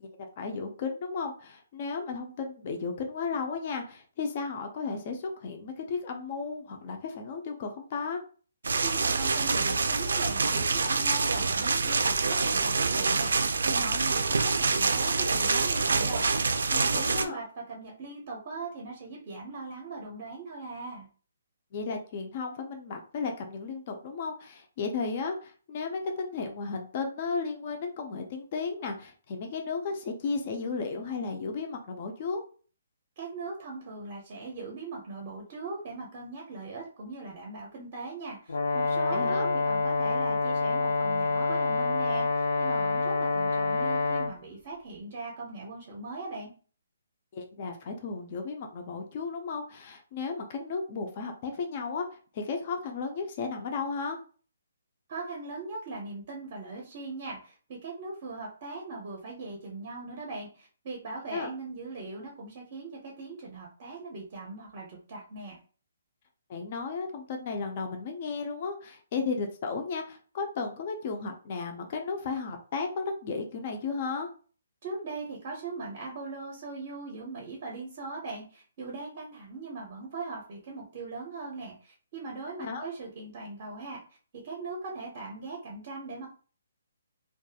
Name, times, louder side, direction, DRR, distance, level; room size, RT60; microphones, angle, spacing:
voice 1, 0.0-8.2 16.9-17.4 21.7-32.4 39.1-39.5 47.3-52.1 52.3-54.2 61.3-61.5 66.5-74.3 82.6-82.9, left 4 dB, 30° left, 4 dB, 0.4 m, -34 dB
sound 1, 8.6-17.3, right 4 dB, 85° right, 0.4 m, -26 dB
voice 2, 8.8-21.1 33.2-46.5 55.1-65.6 74.8-84.0 84.4-86.3, right 3 dB, 30° right, -1 dB, 0.6 m, -40 dB
Brass instrument, 38.5-44.3, left 3 dB, 90° left, 0.5 m, -27 dB
2.4 x 2.3 x 2.7 m, 0.39 s
hypercardioid pair, 175°, 0 cm